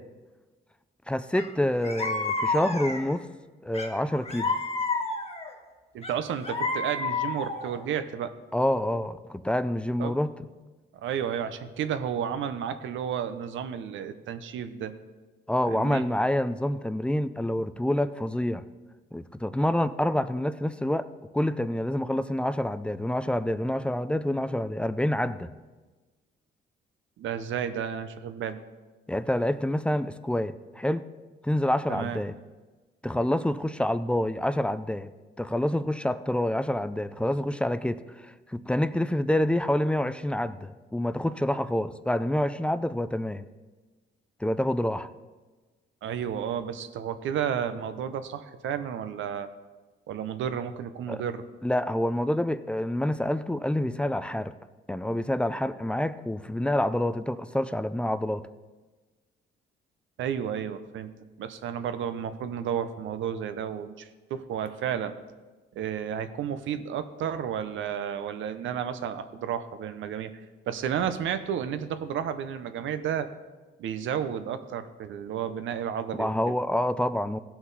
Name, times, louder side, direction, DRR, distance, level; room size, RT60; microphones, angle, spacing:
voice 1, 1.1-3.3 3.6-4.5 8.5-10.3 15.5-18.6 19.1-21.1 21.3-25.5 29.1-31.1 31.4-32.3 33.0-35.1 35.4-43.4 44.4-45.1 51.1-51.2 51.6-54.5 54.9-58.4 76.2-77.4, left 1 dB, 5° left, 13 dB, 0.4 m, -27 dB
sound 1, 1.3-1.5 1.8-3.2 3.7-5.5 6.0-7.8, left 3 dB, 30° left, 1.6 m, -30 dB
voice 2, 5.9-8.3 10.0-10.2 10.9-14.9 15.7-16.1 27.2-28.6 31.9-32.2 46.0-49.5 50.1-51.4 60.2-61.1 61.4-65.2 65.7-70.3 70.7-73.3 73.8-76.5, right 8 dB, 75° right, 10 dB, 0.7 m, -32 dB
16.0 x 6.0 x 4.1 m, 1.3 s
cardioid pair, 90°, 20 cm